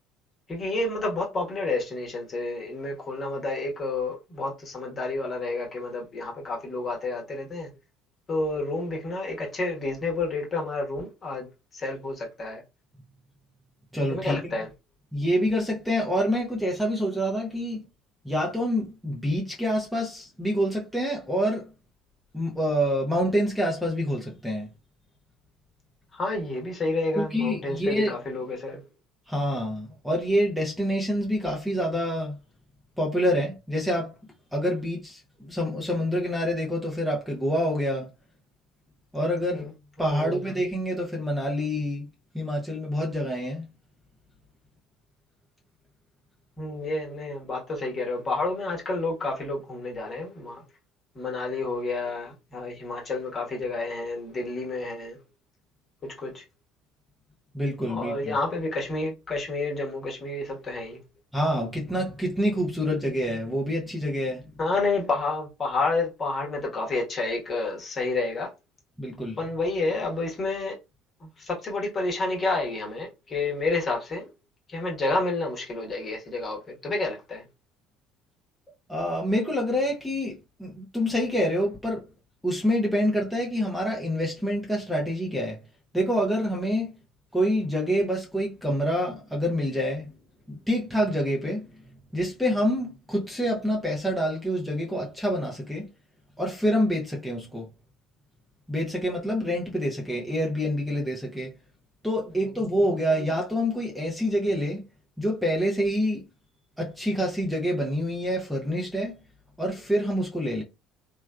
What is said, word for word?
क्योंकि ये मतलब बहुत पॉपुलर डेस्टिनेशन है, इनमें खोलना मतलब एक अ, बहुत समझदारी वाला रहेगा कि मतलब यहाँ पे काफी लोग आते आते रहते हैं, तो रूम बिकना एक अच्छे रीजनेबल रेट पे हमारा रूम सेल हो सकता है। चलो तुम्हें क्या ठीक है, लगता है? ये भी कर सकते हैं। और मैं कुछ ऐसा भी सोच रहा था कि या तो हम बीच के आसपास भी खोल सकते हैं और माउंटेन्स के आसपास भी खोल सकते हैं। हाँ ये भी सही रहेगा, क्योंकि माउंटेन्स पे भी ये, काफी लोग ऐसे। हाँ, और ये डेस्टिनेशंस भी काफ़ी ज़्यादा पॉपुलर हैं। जैसे आप अगर बीच, सम, समुद्र किनारे देखो तो फिर आपके गोवा हो गया, और अगर हम्म, पहाड़ों पे वो देखेंगे तो फिर मनाली, हिमाचल में बहुत जगहें हैं। हम्म, ये नहीं, बात तो सही कह रहे हो, पहाड़ों में आजकल लोग काफी लोग घूमने जा रहे हैं। म- मनाली हो गया, अ, हिमाचल में काफी जगहें हैं, दिल्ली में हैं कुछ कुछ, बिल्कुल और बिल्कुल। यहाँ पे भी कश्मीर कश्मीर जम्मू कश्मीर ये सब तो है ही। हाँ, कितना कितनी खूबसूरत जगह है, वो भी अच्छी जगह है। हाँ नहीं, पहाड़ पहाड़ पहाड़ में तो काफी अच्छा है, एक अ, सही रहेगा। बिल्कुल। पर वही है, अब इसमें सबसे बड़ी परेशानी क्या आएगी हमें, कि मेरे हिसाब से कि हमें जगह मिलना मुश्किल हो जाएगी ऐसी जगहों पे। तुम्हें क्या लगता है? आ, मेरे को लग रहा है कि तुम सही कह रहे हो, पर उसमें डिपेंड करता है कि हमारा इन्वेस्टमेंट का स्ट्रैटेजी क्या है। देखो, अगर हमें कोई जगह, बस कोई कमरा अगर मिल जाए ठीक ठाक जगह पे, जिस पे हम खुद से अपना पैसा डाल के उस जगह को अच्छा बना सके, और फिर हम बेच सकें उसको, बेच सके मतलब रेंट पे दे सके, एयरबीएनबी के लिए दे सके, तो एक तो वो हो गया। या तो हम कोई ऐसी जगह ले जो पहले से ही अच्छी खासी जगह बनी हुई है, फर्निश्ड है, और फिर हम उसको ले लें।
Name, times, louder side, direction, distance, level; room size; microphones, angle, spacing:
voice 1, 0.5-7.7 8.3-12.6 14.1-14.7 26.1-28.9 39.5-39.7 40.1-40.4 46.6-50.6 51.1-55.2 56.0-56.4 57.9-61.0 64.6-68.5 69.4-70.8 71.2-74.3 74.7-77.5, left 2 dB, 35° left, 1.3 m, -30 dB
voice 2, 13.9-14.6 15.1-17.8 18.2-21.7 22.3-24.7 27.2-28.1 29.3-32.4 33.0-34.2 34.5-38.1 39.1-39.7 40.0-42.1 42.3-43.7 57.5-58.3 61.3-64.4 69.0-69.4 78.9-82.0 82.4-85.6 85.9-86.9 87.3-90.1 90.5-91.7 92.1-95.9 96.4-97.7 98.7-101.6 102.0-104.8 105.2-106.2 106.8-109.2 109.6-110.6, equal, ahead, 0.8 m, -27 dB
3.2 x 2.3 x 2.3 m
figure-of-eight pair, 60°, 0 cm